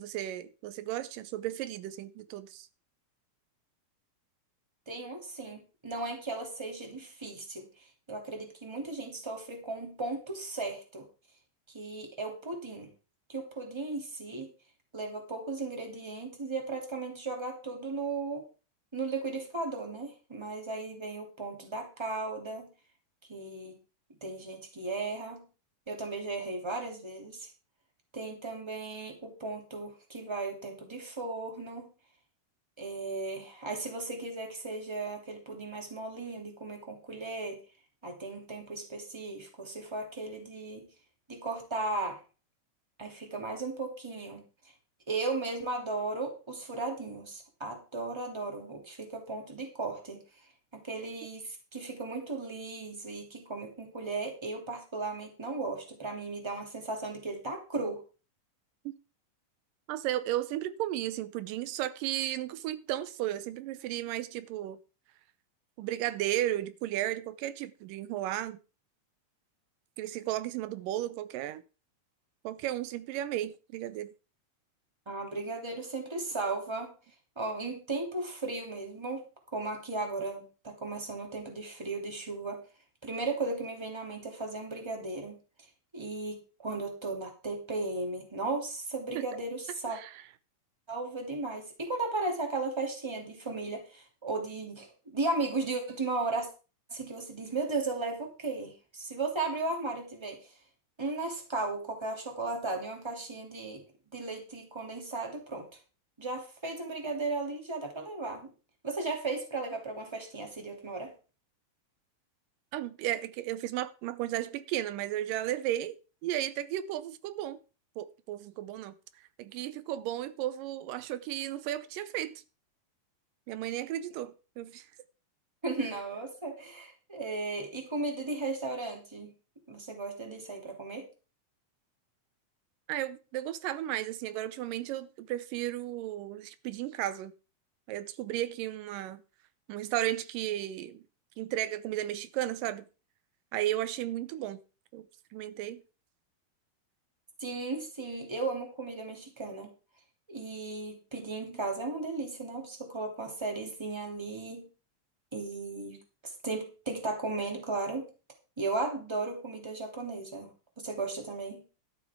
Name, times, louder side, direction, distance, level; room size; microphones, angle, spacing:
voice 1, 0.0-2.7 58.9-59.0 59.9-64.8 65.8-68.6 70.0-71.6 72.4-74.1 89.2-89.3 89.9-90.2 112.7-116.0 116.2-117.6 118.0-118.9 119.4-122.4 123.5-124.9 132.9-137.3 137.9-139.2 139.7-141.0 141.4-142.9 143.5-144.6 144.9-145.1 145.3-145.8 151.4-151.5, right 13 dB, 90° right, 2.5 m, -34 dB
voice 2, 4.9-11.1 11.7-12.9 13.3-14.5 14.9-18.4 18.9-22.7 23.3-23.8 24.2-25.5 25.9-27.5 28.1-31.9 32.8-37.6 38.0-40.9 41.3-42.2 43.0-44.4 45.1-50.2 50.7-58.0 75.1-76.9 77.4-82.7 83.0-85.4 85.9-90.0 90.9-96.5 96.9-100.5 101.0-103.8 104.1-105.7 106.2-108.5 108.8-111.1 125.6-129.3 129.7-131.1 147.4-149.7 150.3-154.7 155.3-156.0 156.2-158.1 158.6-160.5 160.8-161.6, right 3 dB, 10° right, 2.4 m, -36 dB
12.5 x 11.5 x 3.7 m
omnidirectional pair, 3.7 m